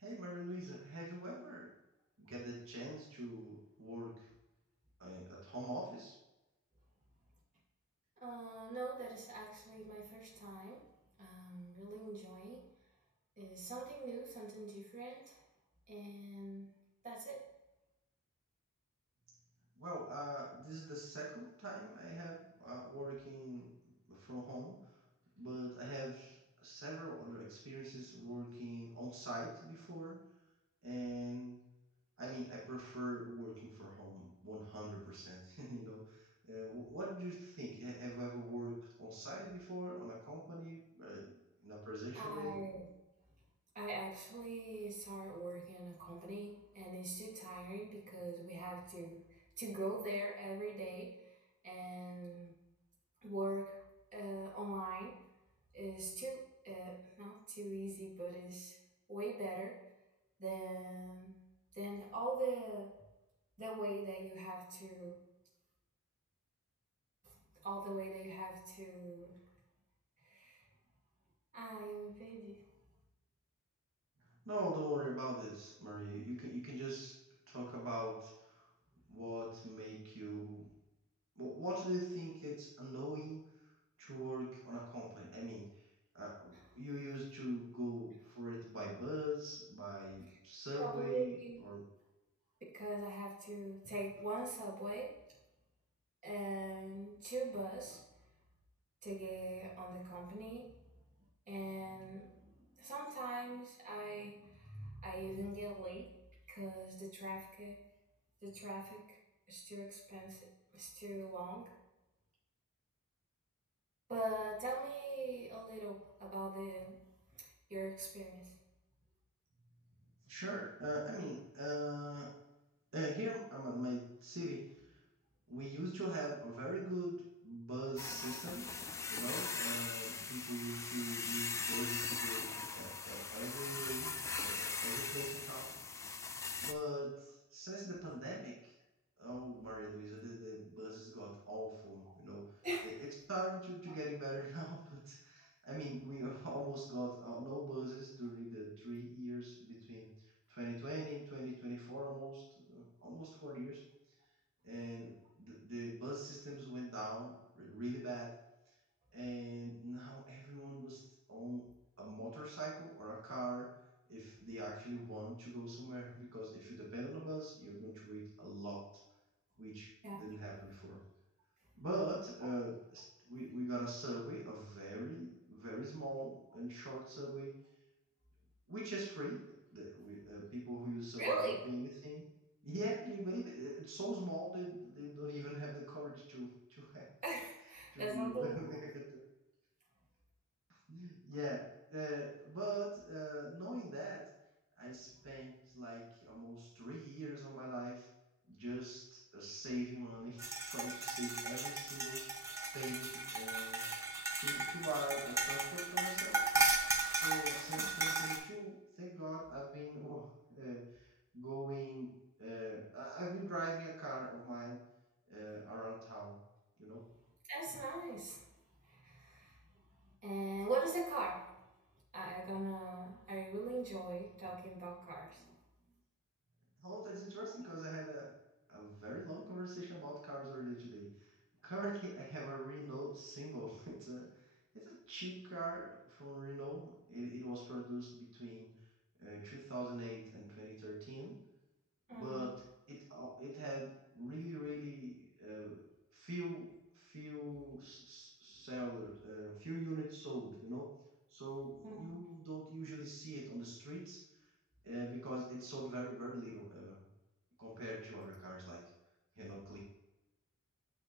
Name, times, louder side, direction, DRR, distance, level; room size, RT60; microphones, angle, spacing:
voice 1, 0.0-1.7 2.2-4.3 5.0-6.1 19.8-23.7 24.1-24.8 25.4-30.2 30.8-31.6 32.2-38.7 39.0-41.3 41.6-42.5 74.4-77.1 77.5-78.7 79.1-80.7 81.4-83.4 84.0-85.8 86.1-91.8 120.2-122.3 122.9-125.0 125.5-128.7 129.1-134.1 134.4-135.7 136.6-138.7 139.2-150.1 150.5-153.8 154.6-158.3 159.1-161.6 162.0-163.7 164.1-168.8 169.6-171.0 171.7-177.5 178.7-179.4 179.7-181.4 181.6-182.2 182.6-187.1 187.9-189.2 190.7-191.6 191.9-194.2 194.8-198.1 198.5-202.4 202.7-203.8 204.3-206.4 207.1-212.1 212.4-214.8 215.3-216.4 216.8-217.0 226.8-228.3 228.7-231.3 231.6-238.7 239.2-241.4 242.1-242.5 242.9-245.8 246.1-246.7 246.9-250.9 251.3-254.2 254.8-257.0 257.6-258.8 259.4-259.8, right 1 dB, 65° right, -4 dB, 1.9 m, -44 dB
voice 2, 8.2-10.8 11.2-12.7 13.4-15.4 15.9-16.8 17.0-17.5 42.1-42.8 43.7-51.1 51.6-52.5 53.2-53.8 54.1-55.2 55.7-58.8 59.1-59.8 60.4-61.3 61.7-62.9 63.6-65.2 67.6-69.3 70.2-70.6 71.5-72.6 90.8-91.6 92.7-95.2 96.2-98.0 99.0-100.7 101.5-102.5 102.8-106.1 106.5-107.8 108.4-109.2 109.5-110.5 110.7-111.7 114.1-117.0 117.4-118.5 130.2-130.3 133.3-133.4 142.6-142.9 143.9-144.0 170.0-170.2 172.4-172.5 181.2-181.6 187.2-188.6 207.5-207.9 217.5-218.5 218.9-219.6 220.0-221.5 222.1-225.5 242.1-242.5 251.8-252.1, right 2 dB, 35° right, -5 dB, 2.6 m, -43 dB
sound 1, 128.0-136.7, left 4 dB, 15° left, 0.3 m, -40 dB
sound 2, 200.4-208.4, right 3 dB, 15° right, 0.9 m, -36 dB
9.2 x 5.9 x 3.0 m, 0.94 s
head